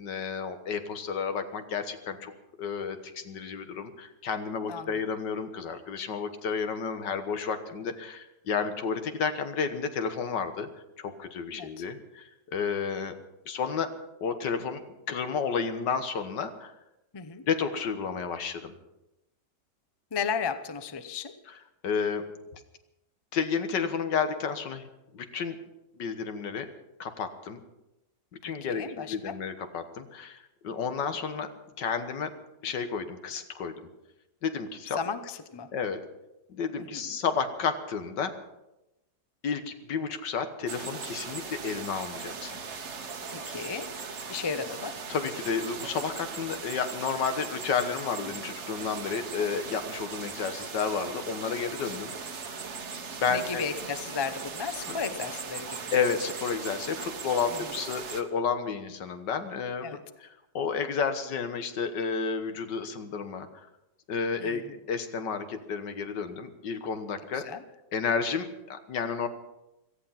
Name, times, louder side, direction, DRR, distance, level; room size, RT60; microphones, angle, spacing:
voice 1, 0.0-2.3 2.6-10.7 11.0-13.1 13.5-13.9 14.2-14.8 15.1-16.7 17.5-18.7 21.8-22.2 22.5-22.6 23.3-24.9 25.1-25.6 25.9-26.7 27.0-27.6 28.4-31.5 31.8-32.3 32.6-33.7 34.4-35.0 35.7-36.0 36.5-38.3 39.4-42.5 45.1-52.3 53.2-53.6 55.9-59.9 60.5-63.7 64.1-64.6 64.9-67.4 67.9-69.3, left 6 dB, 85° left, 9 dB, 1.9 m, -31 dB
voice 2, 4.7-5.0 11.5-11.9 17.1-17.4 20.1-21.3 28.4-29.4 35.0-35.7 36.8-37.2 43.3-43.9 44.3-45.0 53.3-55.9 57.5-57.7 59.8-60.0 64.4-64.8 67.3-67.6, left 6 dB, 25° left, 11 dB, 0.5 m, -35 dB
sound 1, 40.7-58.2, right 5 dB, 45° right, 1.4 m, -39 dB
17.5 x 14.5 x 5.8 m, 0.92 s
omnidirectional pair, 1.8 m